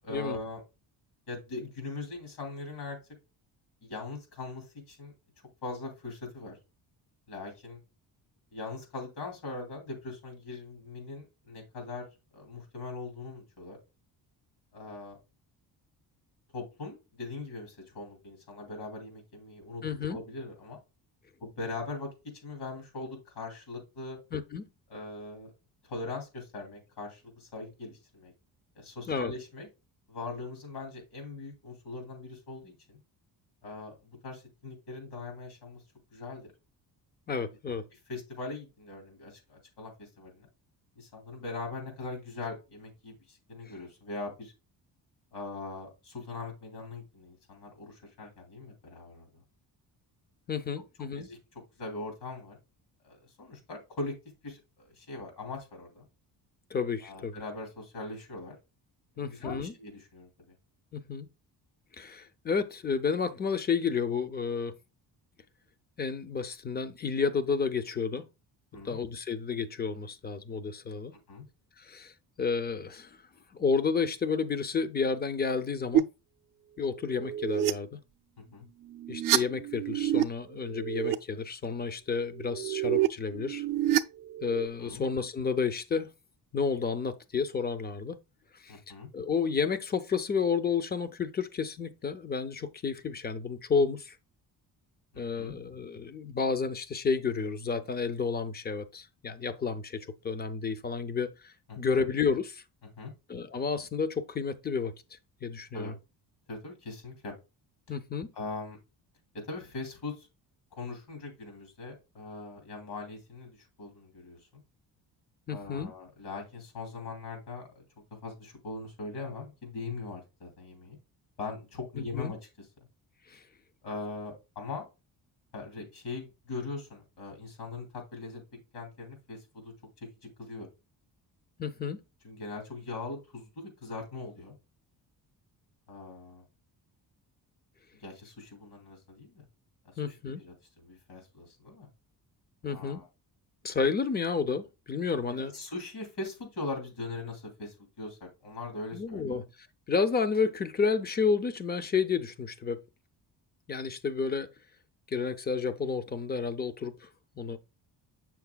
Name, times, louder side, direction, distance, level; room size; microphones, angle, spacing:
voice 1, 0.0-0.6 1.3-3.0 3.8-5.1 5.6-6.6 7.3-7.8 8.5-12.0 12.3-13.8 14.7-15.2 16.5-19.8 20.1-20.8 21.4-22.1 22.4-24.2 24.9-25.5 25.8-28.3 28.7-29.7 30.1-33.0 33.6-35.8 36.1-36.5 38.1-40.5 41.0-44.5 45.3-49.4 51.1-51.4 51.8-52.6 53.0-54.1 54.4-56.1 57.0-58.6 59.2-60.5 68.7-69.0 71.3-71.5 78.4-78.7 84.8-85.0 88.7-89.1 95.1-95.5 101.7-101.8 103.0-103.1 105.7-105.9 106.5-107.4 108.3-108.8 109.5-110.3 110.8-114.6 115.5-117.8 118.2-121.0 121.4-122.4 123.8-124.9 125.5-128.4 128.7-130.1 130.4-130.7 132.2-134.6 135.9-136.4 138.0-139.4 140.0-140.1 140.4-141.9 142.6-143.1 145.3-149.4, left 3 dB, 75° left, 2.5 m, -41 dB
voice 2, 19.8-20.2 24.3-24.7 29.1-29.3 37.3-37.9 50.5-51.3 56.7-57.3 59.2-59.7 60.9-61.3 62.0-64.7 66.0-68.2 68.8-71.1 71.8-73.2 73.5-76.1 76.8-78.0 79.1-83.6 84.4-86.1 86.5-88.2 88.6-88.8 89.1-94.2 95.2-102.6 103.3-104.9 105.4-105.9 107.9-108.3 115.5-115.9 122.0-122.3 123.3-123.4 131.6-132.0 140.0-140.4 142.6-143.0 143.6-145.5 148.9-149.4 149.9-152.8 153.7-154.5 155.1-157.1 157.4-157.6, left 5 dB, 25° left, 0.4 m, -31 dB
sound 1, 75.9-76.0 77.0-77.7 78.9-80.2 80.6-81.1 82.3-84.7, right 12 dB, 55° right, 0.5 m, -28 dB
7.4 x 5.8 x 2.2 m
cardioid pair, 170°, 41 cm